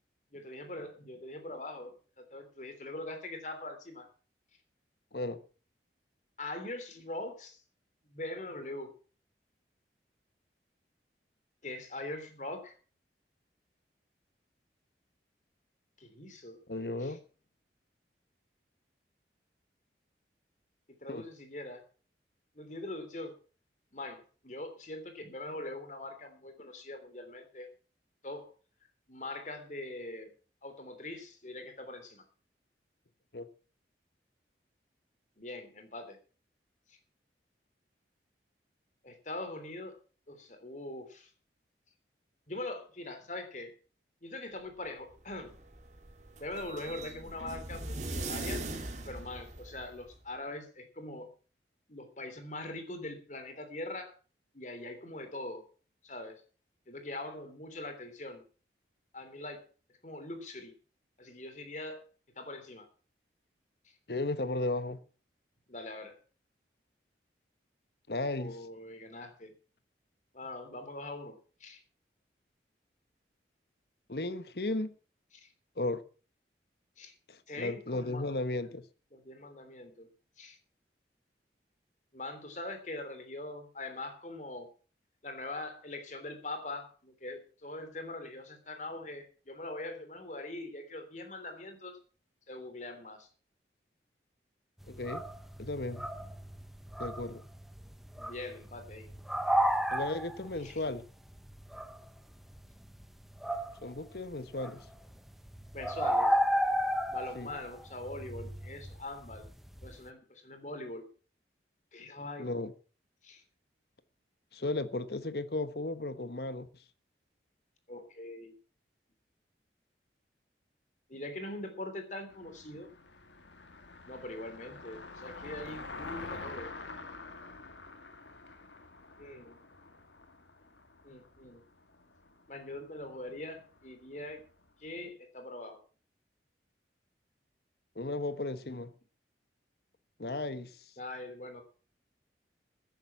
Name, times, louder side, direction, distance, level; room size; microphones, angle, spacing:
voice 1, 0.3-4.1 6.4-7.6 8.1-8.9 11.6-12.7 16.0-16.6 17.0-17.2 21.0-21.8 22.5-23.3 23.9-27.7 28.2-28.5 29.1-30.3 30.6-32.2 35.4-36.2 36.9-37.0 39.0-40.0 40.3-41.3 42.5-43.7 44.2-45.5 46.4-48.6 49.0-51.3 51.9-54.1 54.5-55.6 56.0-56.4 56.9-58.4 59.1-59.6 60.0-60.7 61.2-62.0 62.4-62.9 65.7-66.1 68.3-69.5 70.3-71.3 71.6-71.8 75.3-75.5 77.0-77.1 77.5-78.2 79.1-80.1 80.4-80.6 82.1-84.7 85.2-92.0 92.5-93.3 98.1-99.1 100.6-100.8 105.7-106.4 107.1-109.5 109.8-111.0 111.9-112.6 113.2-113.4 117.9-118.5 121.1-122.9 124.0-126.7 129.2-129.6 131.0-131.6 132.5-134.4 134.8-135.8 141.0-141.6, left 2 dB, 40° left, 3.3 m, -42 dB
voice 2, 5.1-5.4 16.7-17.2 21.1-21.2 33.3-33.5 64.1-65.0 68.1-68.6 74.1-74.9 75.8-76.0 77.3-78.9 94.9-95.2 95.6-96.1 97.0-97.4 99.9-101.1 103.8-104.8 107.3-107.5 112.4-112.7 114.5-116.7 137.9-138.9 140.2-140.9, left 2 dB, 60° left, 1.2 m, -35 dB
sound 1, 45.1-50.2, right 2 dB, 40° right, 2.3 m, -40 dB
sound 2, 94.8-104.2 104.5-110.0, equal, ahead, 1.0 m, -33 dB
Car passing by, 122.3-134.6, left 3 dB, 80° left, 1.9 m, -47 dB
13.5 x 10.5 x 5.9 m
head